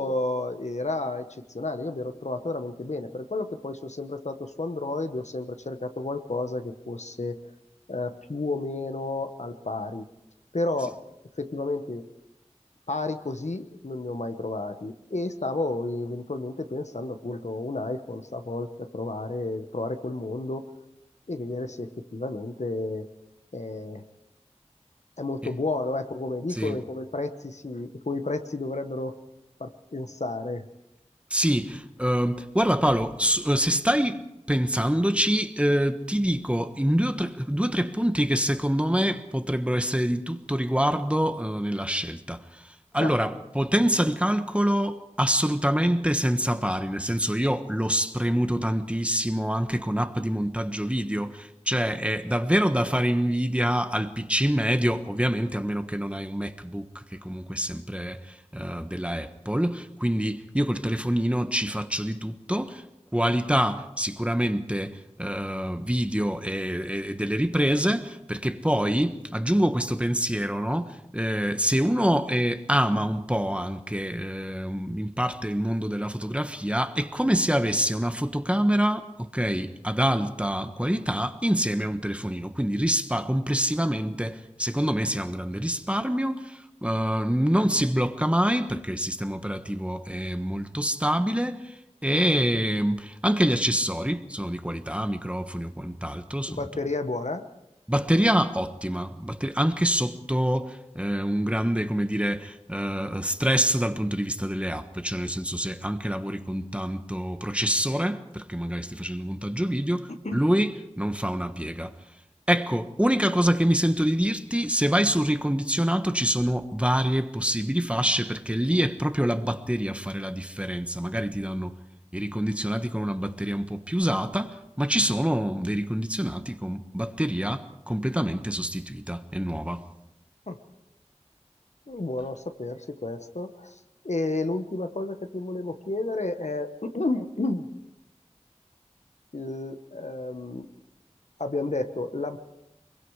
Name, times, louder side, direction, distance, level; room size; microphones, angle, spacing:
voice 1, 0.0-7.5 7.9-10.1 10.5-11.0 11.4-12.0 12.9-20.7 21.3-23.1 23.5-24.0 25.2-29.1 29.6-30.6 43.0-43.2 96.5-97.5 110.2-110.4 130.5-130.6 131.9-137.7 139.3-140.7 141.4-142.4, left 2 dB, 75° left, 1.3 m, -31 dB
voice 2, 26.5-26.8 31.3-62.8 63.1-96.7 97.9-111.9 112.5-121.7 122.1-129.8, equal, 10° right, 1.3 m, -26 dB
24.0 x 22.5 x 4.9 m
wide cardioid pair, 40°, 12 cm